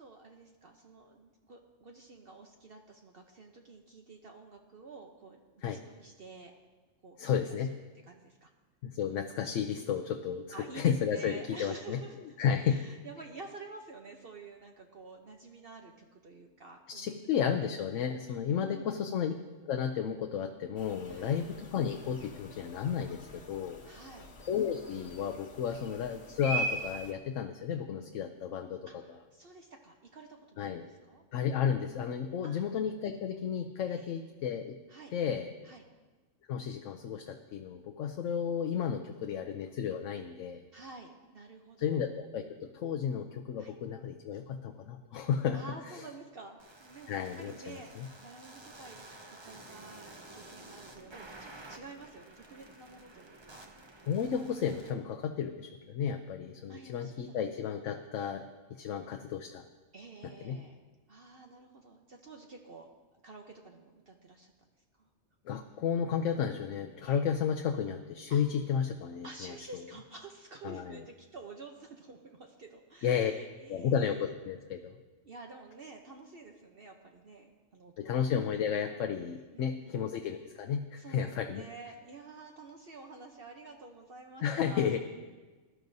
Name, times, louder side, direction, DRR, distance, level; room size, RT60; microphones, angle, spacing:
voice 1, 0.0-6.5 7.0-7.8 8.1-8.5 10.5-12.2 12.6-17.4 18.3-19.1 21.1-21.4 23.8-24.3 25.6-25.8 28.9-31.2 32.4-32.7 33.9-34.2 34.9-35.1 35.6-35.9 39.3-39.5 40.7-42.0 43.6-43.8 45.5-54.1 55.4-56.0 56.6-57.3 59.9-60.8 61.1-64.7 65.0-65.1 67.0-67.2 68.3-68.4 69.2-74.3 75.2-78.2 79.5-80.2 81.0-85.0, right 3 dB, 50° right, 2 dB, 1.0 m, -50 dB
voice 2, 7.2-7.7 8.8-11.3 11.6-12.0 12.4-12.8 16.9-19.3 19.6-23.8 24.5-29.0 30.6-30.9 31.3-34.8 35.1-35.5 36.5-40.6 41.8-45.6 47.1-48.1 54.1-59.6 60.4-60.6 65.5-69.6 70.6-71.0 73.0-73.3 73.7-74.9 78.0-81.6 84.4-85.0, left 8 dB, 75° left, 5 dB, 1.0 m, -33 dB
sound 1, 20.8-27.1, right 2 dB, 55° left, 1.4 m, -41 dB
sound 2, 46.6-54.9, right 2 dB, 25° right, 0.9 m, -51 dB
19.0 x 12.0 x 2.7 m, 1.3 s
omnidirectional pair, 1.3 m